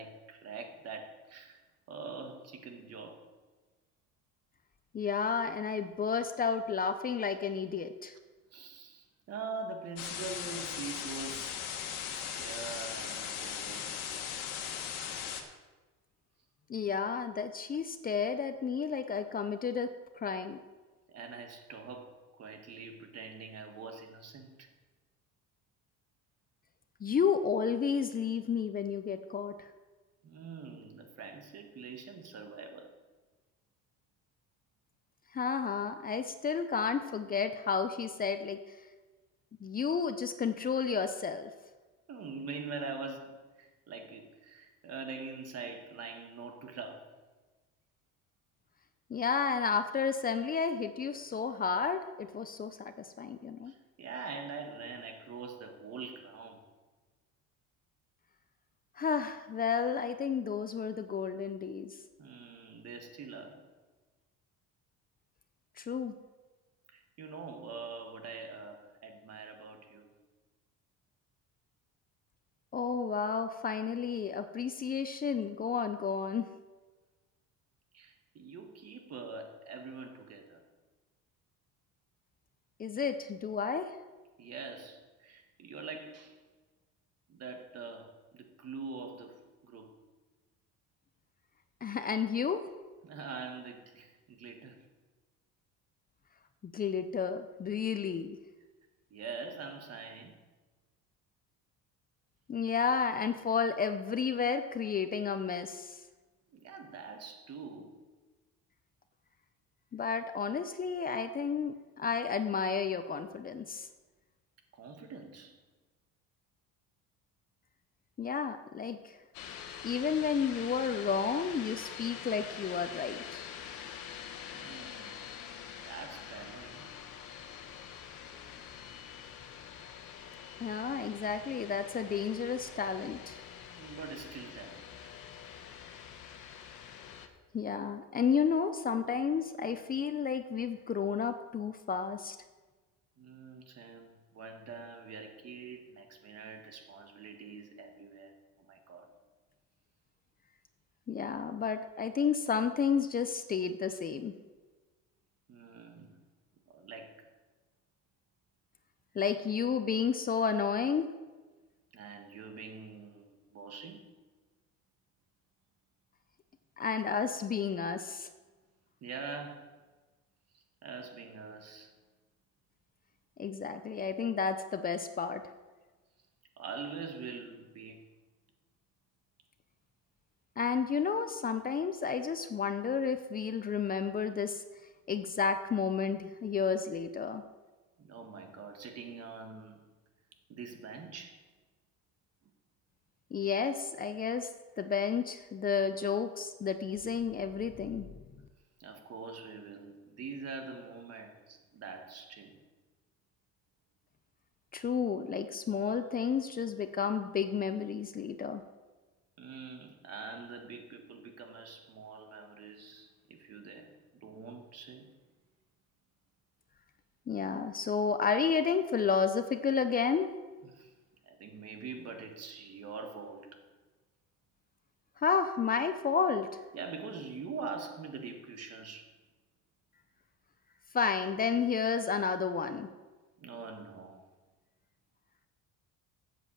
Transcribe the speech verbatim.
crack that uh, chicken jaw. Yeah, and I burst out laughing like an idiot. Ah, the principal face was Yeah, that she stared at me like I committed a crime. and I stopped quietly pretending I was innocent. You always leave me when you get caught. Hmm, the friendship relation survival. Haha, I still can't forget how she said, like, you just control yourself. Hmm, meanwhile, I was like running inside, trying not to laugh. Yeah, and after assembly, I hit you so hard. It was so satisfying, you know. Yeah, and I ran across the whole ground. Well, I think those were the golden days. Hmm, they still are. True. You know uh, what I uh, admire about you? Oh wow, finally, appreciation. Go on, go on. You keep uh, everyone together. Is it? Do I? Yes, you're like that uh, the glue of the group. And you? I'm the gl- glitter. Glitter. Really? Yes, I'm shining. Yeah, and fall everywhere, creating a mess. Yeah, that's true. But honestly, I think I admire your confidence. Confidence. Yeah, like even when you are wrong, you speak like you are right. That's stunning. Yeah, exactly. That's a dangerous talent. But still talent. Yeah, and you know, sometimes I feel like we've grown up too fast. Mm, same. One time we are a kid, next minute responsibilities everywhere. Oh my god. Yeah, but I think some things just stayed the same. Mm, like, Like you being so annoying. and you being bossy? And us being us. Yeah, us being us. Exactly. I think that's the best part. Always will be. And you know, sometimes I just wonder if we'll remember this exact moment years later. Oh my god, sitting on this bench? Yes, I guess the bench, the jokes, the teasing, everything. Of course we will. These are the moments that stay. True, like small things just become big memories later. Mm, and the big people become a small memories if you there don't say. Yeah, so are we getting philosophical again? I think maybe, but it's your fault. Huh, my fault. Yeah, because you asked me the deep questions. Fine, then here's another one. Oh no.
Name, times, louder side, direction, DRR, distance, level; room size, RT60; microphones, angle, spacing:
voice 1, 0.0-1.6 1.9-3.3 8.5-11.6 12.1-14.3 21.1-24.7 30.2-32.9 42.1-47.1 53.6-56.7 62.2-63.6 66.1-66.2 66.9-70.1 77.9-80.6 84.4-86.4 87.3-90.0 93.0-94.9 99.1-100.4 106.5-108.0 111.0-111.1 114.7-115.6 124.5-125.3 125.8-126.9 133.8-134.9 143.2-149.1 155.5-156.1 156.7-157.3 161.9-164.1 169.0-169.8 170.5-171.9 176.6-178.1 180.8-180.9 188.0-189.8 190.5-191.5 198.8-202.6 205.1-205.4 209.4-215.1 220.6-220.9 221.2-223.6 226.7-229.1 233.4-234.2, right 4 dB, 50° right, 5 dB, 1.7 m, -44 dB
voice 2, 4.9-8.1 16.7-19.9 20.2-20.6 27.0-29.7 35.3-38.8 39.6-41.5 49.1-53.7 59.0-62.0 65.8-66.1 72.7-76.5 82.8-84.0 91.8-92.6 96.6-98.4 102.5-106.0 109.9-113.9 118.2-119.2 119.8-123.5 130.6-133.4 137.5-142.4 151.1-154.3 159.1-161.1 166.8-168.3 173.4-175.4 180.6-184.6 185.1-187.4 193.3-194.5 194.8-198.1 204.7-208.6 217.3-220.3 225.2-226.5 230.9-232.9, left 6 dB, 30° left, 10 dB, 0.6 m, -32 dB
sound 1, 10.0-15.4, left 8 dB, 85° left, 1.5 m, -38 dB
capemay engineroom, 119.3-137.3, left 9 dB, 70° left, 1.3 m, -46 dB
8.0 x 7.8 x 7.5 m, 1.3 s
cardioid pair, 115°, 32 cm